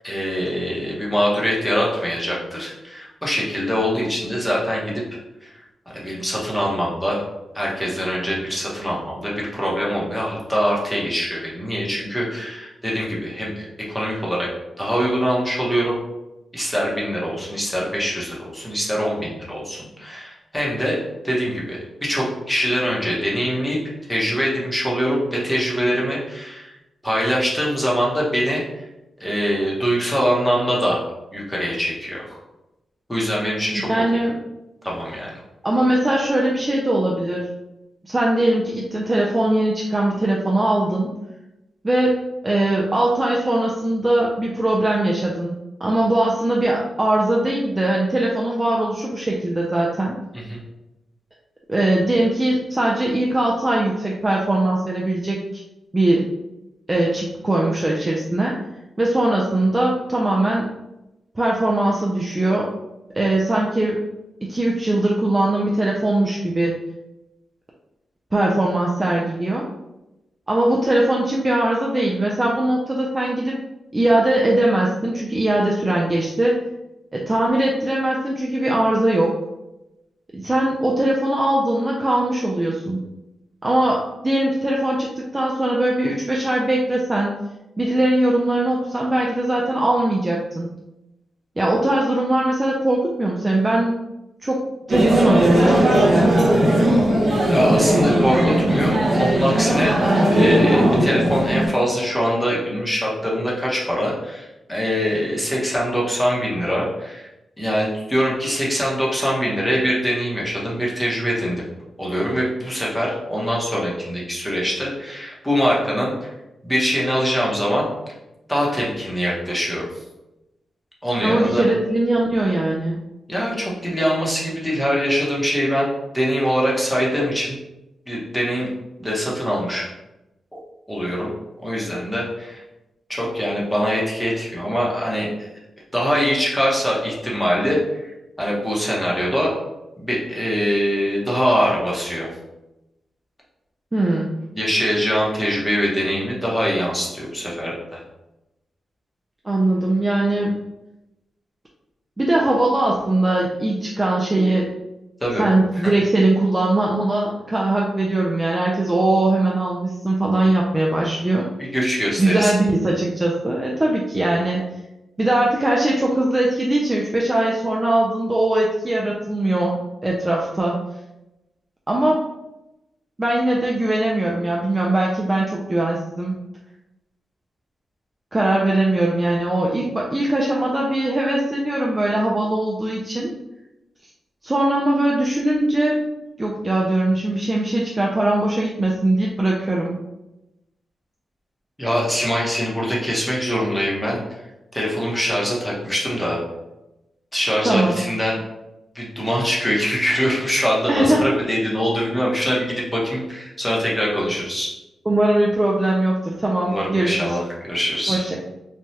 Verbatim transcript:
eee, bir mağduriyet yaratmayacaktır. O şekilde olduğu için de zaten gidip hani benim satın almamda, herkesten önce bir satın almamda bir problem olmuyor. Hatta artıya geçiriyor beni. Niye? Çünkü dediğim gibi hem ekonomik olarak daha uygun almış oluyorum. İster bin lira olsun, ister beş yüz lira olsun, ister on bin lira olsun. Hem de dediğim gibi birçok kişiden önce deneyimleyip tecrübe edinmiş oluyorum ve tecrübelerimi paylaştığım zaman da beni eee, duygusal anlamda da yukarıya çekiyor. Bu yüzden benim için çok okey. Yani Tamam yani. ama mesela şöyle bir şey de olabilir. Sen diyelim ki gittin telefon yeni çıkan bir telefonu aldın ve e, altı ay sonrasında bir problem yaşadın. Ama bu aslında bir arıza değil de hani telefonun varoluşu bu şekilde zaten. Hı hı. E, diyelim ki sadece ilk altı ay yüksek performans verebilecek bir e, çip koymuşlar içerisine ve sonrasında tamamen performansı düşüyor. E, sanki iki üç yıldır kullandığım bir telefonmuş gibi performans sergiliyor. Ama bu telefon için bir arıza değil. Mesela bu noktada sen gidip iade edemezsin çünkü iade süren geçti. E, tamir ettiremezsin çünkü bir arıza yok. Sen o telefonu aldığında kalmış oluyorsun. Ama diyelim ki telefon çıktıktan sonra böyle bir üç beş ay beklesen, birilerinin yorumlarını okusan belki de zaten almayacaktın. Ya o tarz durumlar mesela korkutmuyor mu seni? Ben çok tedirgin oluyorum gerçekten. Ya aslında korkutmuyor. Onun aksine eee, bir telefon en fazla şu anda günümüz şartlarında kaç para? Eee, seksen doksan bin lira. Yani diyorum ki seksen doksan bin liraya bir deneyim yaşadım, bir tecrübe edindim oluyorum ve bu sefer ondan sonrakindeki süreçte bu markanın bir şeyini alacağım zaman daha temkinli yaklaşıyorum. Onun Ama bir yanında kere dilin yanıyor yani. ya çok dil yanması gibi değil. Her yaşadığım şeyi ben deneyim olarak saydığım için bir deneyim de satın almış oluyorum. O yüzden de çok yani bana etki etmiyor ama hani daha iyi çıkarsa ihtimali hani bu senaryoda bir, eee, daha ağır basıyor. Hmm, Yaşayacağım tecrübeyi ve deneyimi daha iyi yansıtıyor bu sefer de. anladım. Yani bir de havalı aslında ilk çıkan şeyi Tabii. sen direkt senin kullanman ona ka- hak veriyorum yani. Herkes o hemen almışsın falan yapmaya başlıyor. Bir güç Güzel gösterisi. bir his açıkçası. E tabii ki yani. Bir de artık her şey çok hızlı etkilediği için üç beş ay sonra aldığında o etki yaratılmıyor etrafta. Ama ben yine de güvenemiyorum ya. Bilmiyorum belki ben çok güvensizim. Karar veremiyorum yani. O ilk ilk aşamada bir hevesleniyorum böyle havalı olduğu için. Sonra ama böyle düşününce yok ya diyorum şimdi bir şey bir şey çıkar param boşa gitmesin deyip bırakıyorum. Ya Simay seni burada kesmek zorundayım ben. Telefonumu şarja takmıştım da şarj Tamam. aletinden bir duman çıkıyor gibi görüyorum şu anda. Nazara mı değdi ne oldu bilmiyorum. Şuna bir gidip bakayım sonra tekrar konuşuruz. Umarım bir problem yoktur. Tamam, Umarım inşallah görüşürüz. görüşürüz. Hoşça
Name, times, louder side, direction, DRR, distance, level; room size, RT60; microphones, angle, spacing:
voice 1, 0.0-5.2 5.9-7.2 7.5-14.5 14.8-16.0 16.5-21.0 21.2-23.8 24.1-26.7 27.0-28.6 29.2-31.0 31.3-32.3 33.1-33.9 34.8-35.3 50.3-50.6 97.5-100.0 100.3-107.2 107.6-111.7 112.0-116.1 116.6-117.9 118.5-119.9 121.0-121.6 123.3-127.6 128.1-128.7 129.0-129.9 130.5-130.6 130.9-131.3 131.6-132.6 133.1-135.5 135.9-138.1 138.4-139.5 140.0-142.3 144.5-148.0 155.2-155.4 155.8-155.9 161.7-162.5 191.8-194.4 194.7-196.4 197.3-198.4 198.9-204.7 206.7-208.2, equal, 5° left, -5 dB, 0.8 m, -23 dB
voice 2, 33.9-34.4 35.6-37.5 38.0-41.1 41.8-45.5 45.8-50.2 51.7-55.6 55.9-56.3 56.9-58.6 59.0-60.7 61.4-62.7 63.1-64.0 64.5-66.7 68.3-69.7 70.5-73.6 73.9-76.6 77.1-79.4 80.3-83.0 83.6-87.3 87.8-90.7 91.6-94.0 94.4-96.3 121.2-123.0 143.9-144.3 149.4-150.6 152.2-154.7 155.4-161.5 162.2-164.6 165.2-170.8 171.9-172.2 173.2-176.4 178.3-183.3 184.4-186.0 186.4-190.0 197.6-198.0 200.9-201.2 205.1-207.3 208.1-208.4, right 1 dB, 20° right, -3 dB, 0.3 m, -20 dB
sound 1, 94.9-101.7, right 1 dB, 50° right, 0.8 m, -17 dB
3.1 x 2.2 x 2.7 m, 0.95 s
wide cardioid pair, 125°, 0 cm